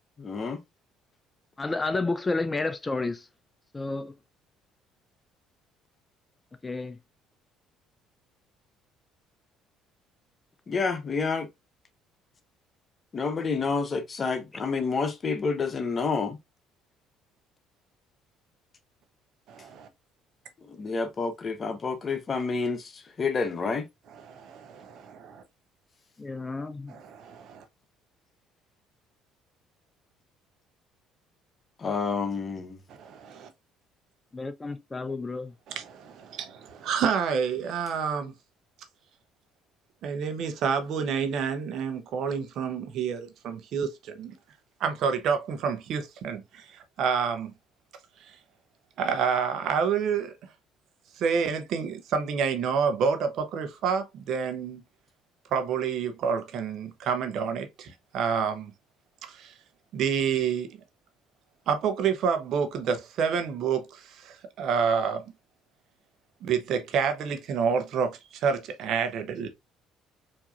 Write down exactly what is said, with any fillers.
Mm-hmm. Other other books were like made up stories. So okay. Yeah, we are. Nobody knows exact. I mean, most people doesn't know the Apocrypha. Apocrypha means hidden, right? Yeah. Um. Welcome, Sabu, bro. Hi, um, my name is Abu Nainan. I'm calling from here, from Houston. I'm sorry, talking from Houston. Um, uh, I will say anything, something I know about Apocrypha, then probably you all can comment on it. Um, the Apocrypha book, the seven books uh, with the Catholic and Orthodox Church added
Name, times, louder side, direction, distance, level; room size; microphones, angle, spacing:
voice 1, 0.2-0.6 10.7-11.5 13.1-16.4 20.7-23.9 31.8-32.8, left 4 dB, 40° left, 0.8 m, -29 dB
voice 2, 1.6-3.3 3.7-4.2 6.6-7.0 26.2-27.0 34.3-35.5, left 3 dB, 20° left, 0.4 m, -31 dB
voice 3, 19.5-19.9 24.3-25.4 27.1-27.6 33.0-33.5 35.8-38.3 40.0-44.3 44.8-46.7 47.0-47.5 49.0-50.3 51.2-54.8 55.5-58.7 59.3-59.5 59.9-60.8 61.7-65.2 66.4-69.5, right 6 dB, 60° right, 0.8 m, -28 dB
4.6 x 2.8 x 2.4 m
hypercardioid pair, 55°, 0 cm